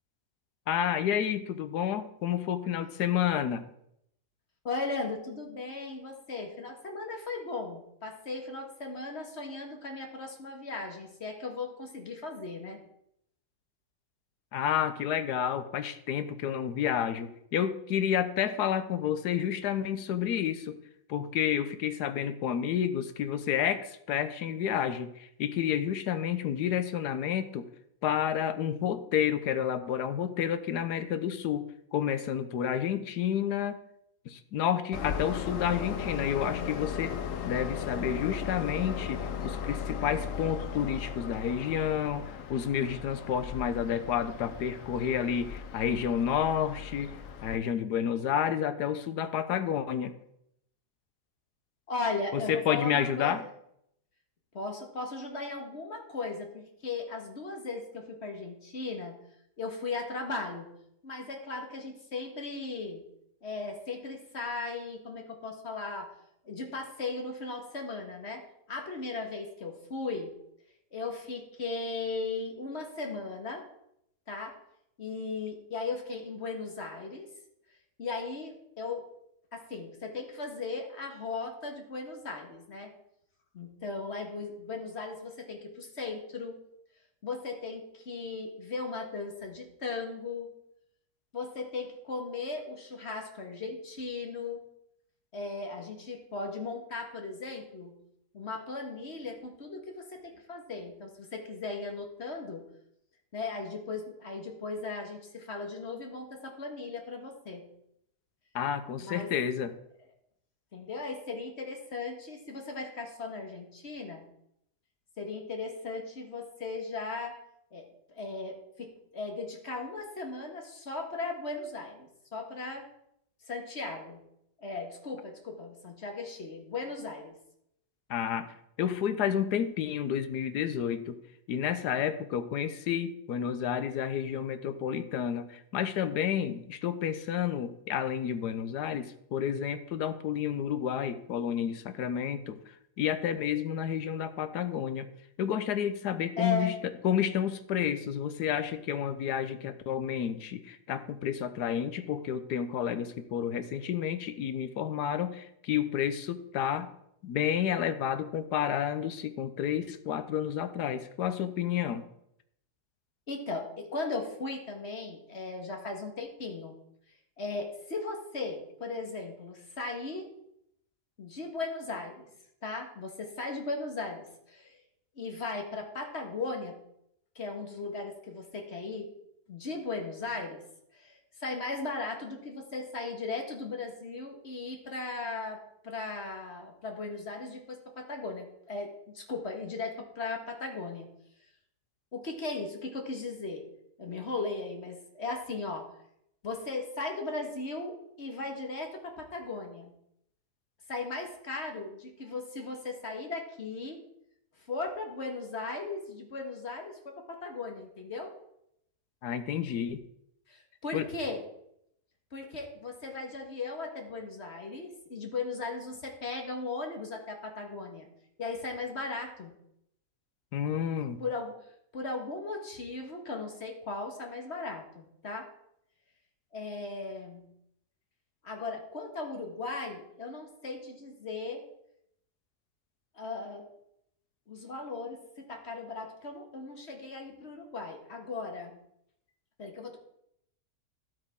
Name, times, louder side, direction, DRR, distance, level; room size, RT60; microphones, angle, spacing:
voice 1, 0.7-3.7 14.5-20.8 21.1-27.7 28.0-31.6 31.9-33.8 34.3-37.2 37.4-47.1 47.4-50.1 52.3-53.4 108.5-109.8 128.1-131.2 131.5-142.6 143.0-145.1 145.4-146.7 147.0-156.9 157.2-162.1 209.2-210.0 210.9-211.1 220.5-221.2, left 9 dB, 80° left, 10 dB, 1.3 m, -30 dB
voice 2, 4.6-12.8 51.9-53.5 54.5-59.2 59.6-60.7 61.0-63.0 63.4-66.1 66.4-68.4 68.7-70.3 70.9-73.7 74.3-74.6 75.0-77.3 78.0-79.1 79.5-82.9 83.5-86.6 87.2-90.5 91.3-94.6 95.3-98.0 98.3-102.6 103.3-107.6 109.0-109.3 110.7-114.3 115.2-117.4 117.7-122.9 123.5-124.2 124.6-127.4 146.4-146.8 163.3-166.7 167.4-170.3 171.2-172.3 172.6-174.8 175.2-176.8 177.4-179.1 179.5-180.6 180.9-191.1 192.1-193.6 194.0-195.8 196.4-199.9 200.9-204.0 204.7-208.3 210.5-211.4 212.3-218.1 218.4-219.5 221.2-221.5 221.9-225.5 226.5-227.5 228.4-231.6 233.1-233.7 234.5-235.2 235.5-238.8 239.6-240.0, left 3 dB, 45° left, 2 dB, 1.8 m, -37 dB
Train, 34.9-47.6, left 7 dB, 60° left, 1.0 m, -37 dB
13.0 x 8.3 x 3.6 m, 0.76 s
omnidirectional pair, 1.7 m